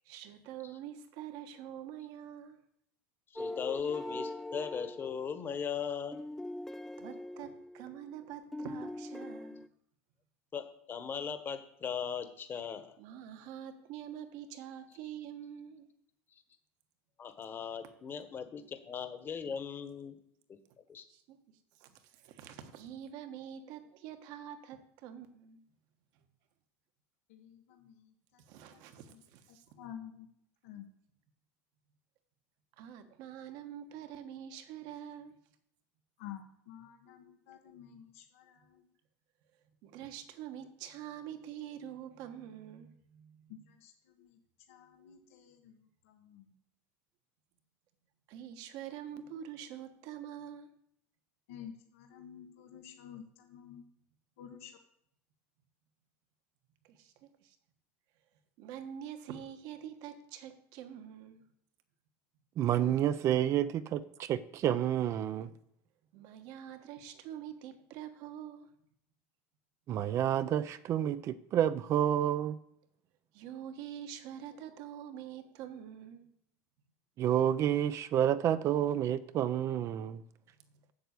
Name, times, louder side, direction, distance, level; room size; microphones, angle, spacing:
voice 1, 0.0-2.6 7.0-9.6 13.0-15.9 21.1-25.6 28.5-29.8 32.8-35.3 39.8-43.5 48.3-50.7 56.9-57.6 58.6-61.4 66.1-68.7 73.3-76.3, right 10 dB, 60° right, 1.4 m, -46 dB
voice 2, 3.3-6.2 10.5-12.9 17.2-20.2 20.9-21.0, left 7 dB, 30° left, 1.3 m, -38 dB
sound 1, 3.4-8.2 8.5-9.7, left 2 dB, 5° left, 0.3 m, -42 dB
voice 3, 27.3-28.4 28.7-28.8 29.1-29.2 29.8-30.3 30.6-30.8 36.2-38.8 43.5-43.9 44.2-44.4 44.7-46.5 51.5-53.8 54.4-54.8, left 9 dB, 80° left, 1.4 m, -50 dB
voice 4, 62.6-65.5 69.9-72.6 77.2-80.2, right 10 dB, 40° right, 0.6 m, -29 dB
7.9 x 6.8 x 8.3 m
supercardioid pair, 125°, 7 cm